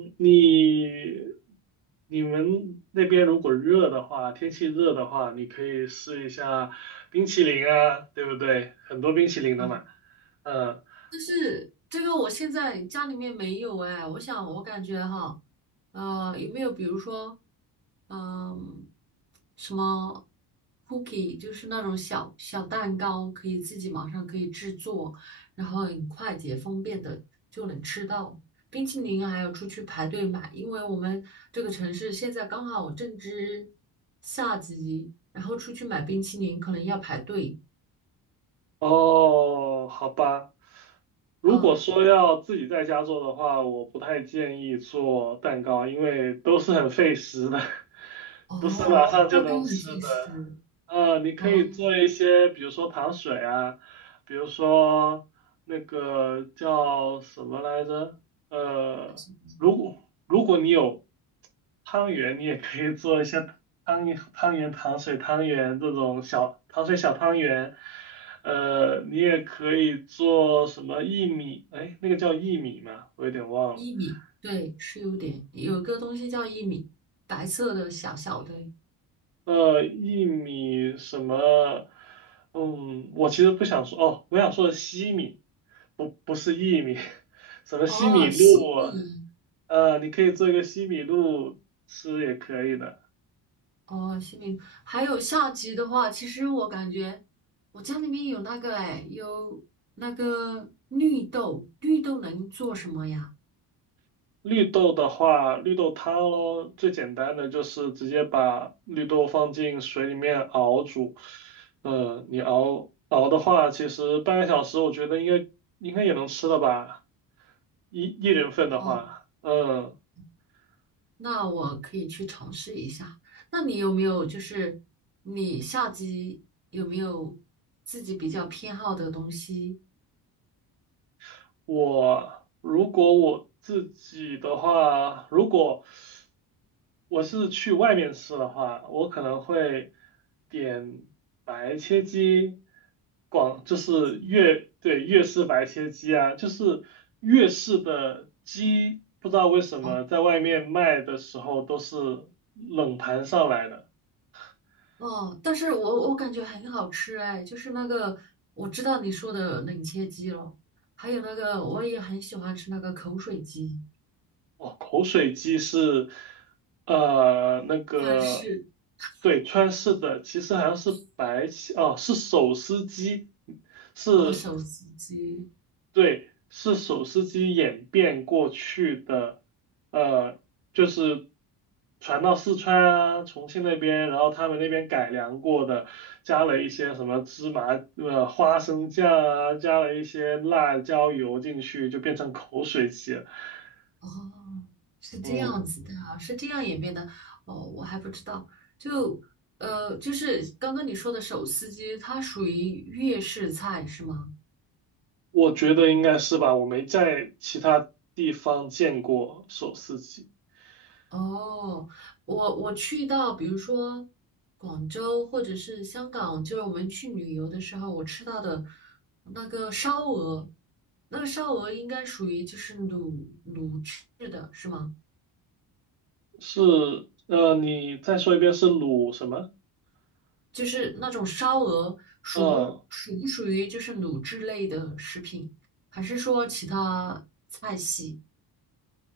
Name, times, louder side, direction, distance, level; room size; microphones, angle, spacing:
voice 1, 0.0-1.3 2.1-9.8 10.4-11.0 38.8-40.4 40.7-40.8 41.4-50.3 50.9-55.2 55.7-58.1 58.5-59.1 59.6-59.9 60.3-60.9 61.9-63.5 63.9-73.8 79.5-82.2 82.5-85.3 86.0-88.9 89.7-91.5 91.9-92.9 104.4-112.9 113.1-115.4 115.8-117.0 117.9-119.2 119.4-119.9 131.2-131.4 131.7-132.4 132.6-133.4 133.7-136.2 137.1-139.8 140.5-141.0 141.5-142.5 143.3-146.8 147.2-149.0 149.2-152.3 152.6-153.8 154.3-154.5 164.6-166.3 166.9-168.4 169.2-173.2 173.7-174.4 175.9-176.2 176.5-179.3 179.9-180.3 180.7-181.2 182.0-193.6 195.2-195.6 205.3-207.8 208.2-210.2 226.4-227.0 227.3-229.5 232.3-232.7, right 9 dB, 85° right, 1.3 m, -24 dB
voice 2, 11.1-11.7 11.9-15.3 15.9-17.4 18.1-18.9 19.6-20.2 20.9-27.2 27.5-28.4 28.7-33.7 34.2-35.1 35.3-37.6 41.5-41.7 48.5-50.5 51.4-52.0 59.4-59.6 73.8-74.1 74.4-76.8 77.3-78.7 87.9-89.2 93.9-97.2 97.7-99.6 100.0-103.3 118.8-119.0 121.2-124.7 125.2-126.4 126.7-127.4 127.9-129.8 144.2-144.3 149.8-150.0 155.0-158.3 158.6-160.5 161.0-163.8 168.0-168.6 169.0-169.1 174.2-175.5 194.0-194.7 195.0-199.2 199.6-204.3 211.1-214.0 214.6-218.9 219.3-220.5 221.1-224.9 230.5-232.0 232.2-235.5 235.9-237.2 237.6-238.1, right 3 dB, 25° right, 2.6 m, -31 dB
4.6 x 4.0 x 2.3 m
cardioid pair, 150°, 39 cm